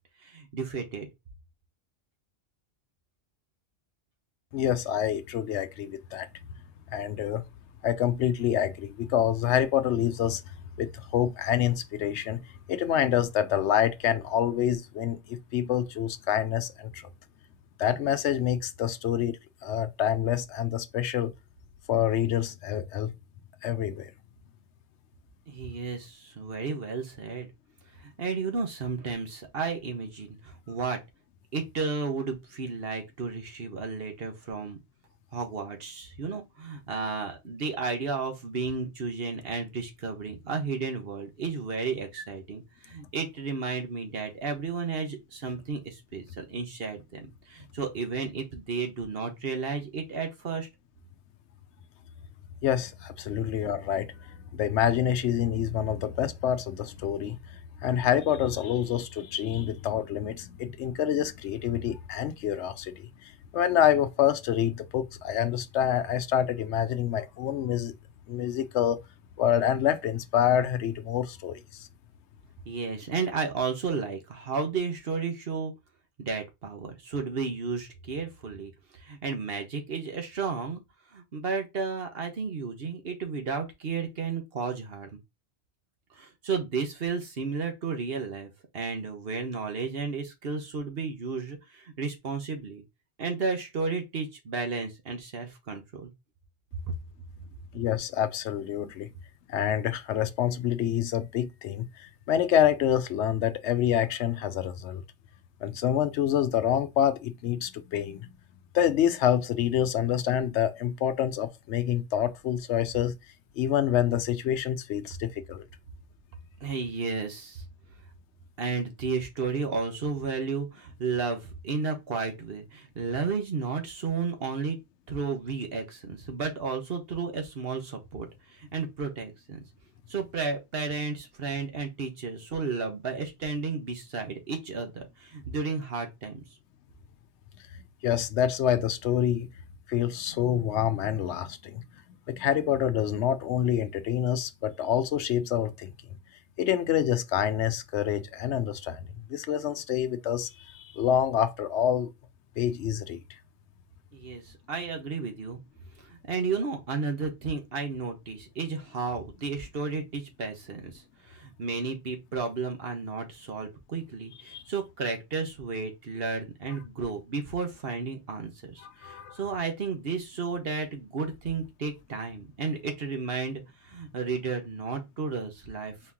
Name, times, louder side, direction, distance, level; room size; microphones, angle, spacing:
voice 1, 0.2-1.1 25.5-27.5 28.0-31.0 31.5-34.8 35.3-50.7 72.6-75.7 76.3-80.8 81.1-85.2 86.1-92.8 93.2-96.1 116.6-117.6 118.6-124.8 125.1-129.6 130.1-136.4 154.1-155.6 156.0-175.9, right 5 dB, 60° right, 1.2 m, -33 dB
voice 2, 4.5-6.3 6.9-7.4 7.8-10.4 10.8-12.4 12.7-17.1 17.8-19.4 19.6-21.3 21.9-23.1 23.6-24.1 52.6-57.4 57.8-67.9 68.3-69.0 69.4-71.9 97.7-99.1 99.5-105.0 105.6-108.3 108.7-113.1 113.6-115.6 138.0-139.5 139.9-141.8 142.3-145.9 146.6-152.1 152.6-153.2 164.5-164.6 168.8-169.4, left 10 dB, 85° left, 0.9 m, -27 dB
4.4 x 2.9 x 3.5 m
omnidirectional pair, 1.1 m